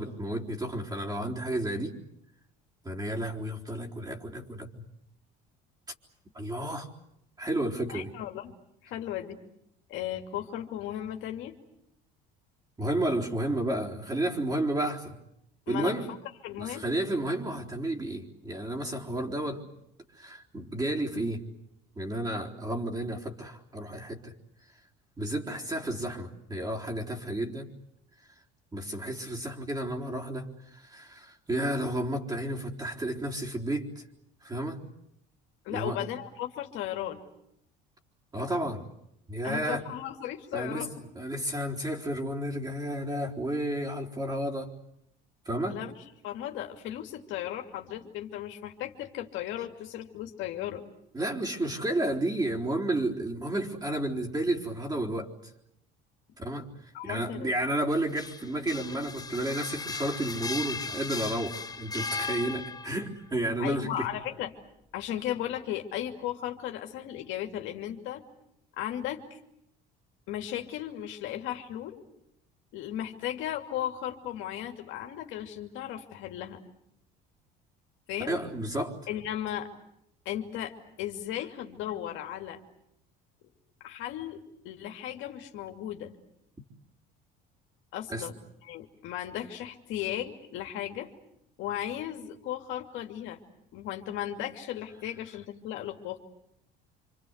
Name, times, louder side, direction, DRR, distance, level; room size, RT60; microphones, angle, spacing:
voice 1, 0.0-2.0 2.8-4.8 6.3-6.9 7.4-8.1 12.8-15.2 15.7-16.1 16.6-19.6 20.2-21.4 22.0-24.3 25.2-27.7 28.7-33.9 34.4-34.8 35.7-36.0 38.3-38.8 39.3-39.8 40.5-40.9 41.1-44.7 45.5-45.8 51.1-55.3 56.4-56.7 57.0-64.1 78.2-79.0 88.1-88.3, right 1 dB, 20° right, -1 dB, 4.0 m, -32 dB
voice 2, 7.9-8.5 8.8-9.4 9.9-11.5 15.7-16.0 16.4-16.9 35.6-37.2 39.4-40.9 45.7-45.9 46.2-50.8 56.9-57.5 63.6-64.5 64.9-68.2 68.8-69.4 70.3-72.0 72.7-76.6 78.1-78.4 79.1-79.7 80.2-82.6 83.8-86.1 87.9-88.3 88.6-91.1 91.6-93.4 93.7-96.2, left 11 dB, 70° left, 4 dB, 2.8 m, -36 dB
sound 1, 57.9-63.1, left 4 dB, 20° left, 1.1 m, -36 dB
27.5 x 24.5 x 8.2 m, 0.79 s
supercardioid pair, 100°, 20 cm